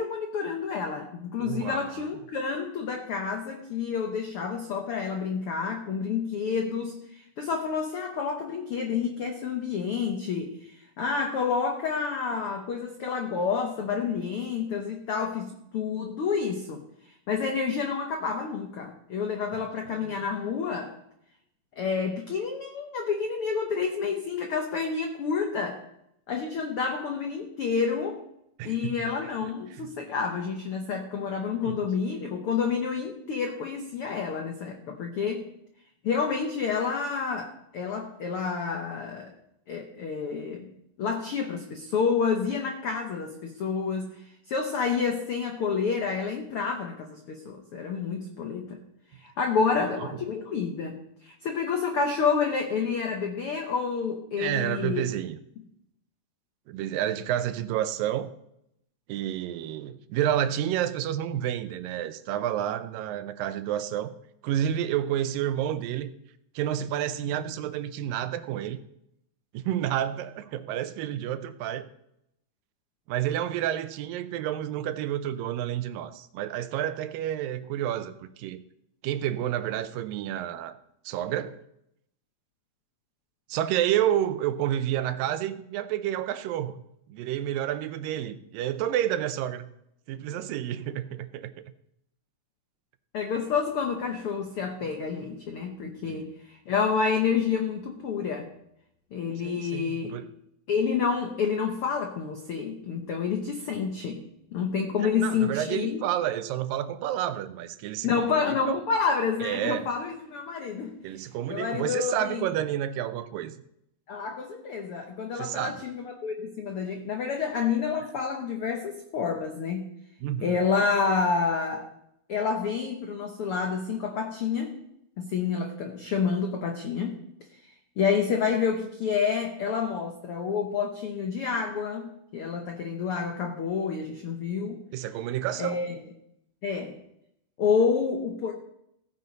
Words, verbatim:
monitorando ela. Inclusive, Uau. ela tinha um canto da casa que eu deixava só para ela brincar, com brinquedos. O pessoal falou assim, ah, coloca brinquedo, enriquece o ambiente. Ah, coloca coisas que ela gosta, barulhentas e tal. Fiz tudo isso. Mas a energia não acabava nunca. Eu levava ela para caminhar na rua, é, pequenininha, pequenininha, com três mesinhas, aquelas perninhas curtas. A gente andava o condomínio inteiro e ela não sossegava. A gente, nessa época, morava num condomínio. O condomínio inteiro conhecia ela nessa época, porque realmente ela, ela, ela é, é, latia para as pessoas, ia na casa das pessoas. Se eu saía sem a coleira, ela entrava na casa das pessoas. Era muito espoleta. Agora deu uma diminuída. Você pegou seu cachorro, ele, ele era bebê ou ele... É, era bebezinho. Era de casa de doação e vira-latinha as pessoas não vendem, né? Estava lá na, na casa de doação. Inclusive, eu conheci o irmão dele, que não se parece em absolutamente nada com ele. Nada. Parece filho de outro pai. Mas ele é um vira-latinha e pegamos, nunca teve outro dono além de nós. Mas a história até que é curiosa, porque quem pegou, na verdade, foi minha sogra. Só que aí eu, eu convivia na casa e me apeguei ao cachorro. Virei o melhor amigo dele. E aí eu tomei da minha sogra. Simples assim. É gostoso quando o cachorro se apega a gente, né? Porque é uma energia muito pura. Ele, sim, sim. ele, não, ele não fala com você, então ele te sente. Não tem como ele não, sentir. Na verdade ele fala, ele só não fala com palavras, mas que ele se Não, comunica... não com palavras, né? É... Eu falo isso pro meu marido. Ele se comunica. Você sabe quando a Nina quer alguma coisa. Ah, com certeza. Quando ela tá tive uma doida em cima da gente. Na verdade, a Nina, ela fala de diversas formas, né? Uhum. Ela, ela vem pro nosso lado, assim, com a patinha. Assim, ela fica chamando com a patinha. E aí você vai ver o que que é. Ela mostra o potinho de água, que ela tá querendo água, acabou e a gente não viu. Isso é comunicação. É. é. Ou o por...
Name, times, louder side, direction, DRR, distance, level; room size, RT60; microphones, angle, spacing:
voice 1, 0.0-16.8 17.3-20.9 21.8-25.8 26.3-28.2 28.6-35.5 36.0-39.3 39.7-40.7 41.0-48.8 49.1-55.0 93.1-98.5 99.1-100.2 100.7-104.2 104.5-106.0 108.0-111.0 111.5-112.4 114.1-119.9 120.4-121.9 122.3-124.7 125.2-127.2 128.0-134.8 135.6-136.0 136.6-136.9 137.6-138.5, left 6 dB, 80° left, 4 dB, 1.2 m, -29 dB
voice 2, 1.4-1.9 20.0-20.2 28.6-29.0 29.8-29.9 31.6-31.8 50.0-50.1 54.4-55.4 56.7-58.3 59.1-64.1 64.4-66.1 66.6-68.8 69.5-71.9 73.1-78.6 79.0-80.8 81.1-81.6 83.5-86.8 87.1-89.7 90.1-91.5 96.1-96.3 99.4-100.2 105.0-108.8 109.4-109.9 111.0-113.5 115.4-115.7 120.2-120.6 134.9-135.8, right 11 dB, 85° right, 12 dB, 2.4 m, -30 dB
15.5 x 9.5 x 4.0 m, 0.78 s
omnidirectional pair, 3.9 m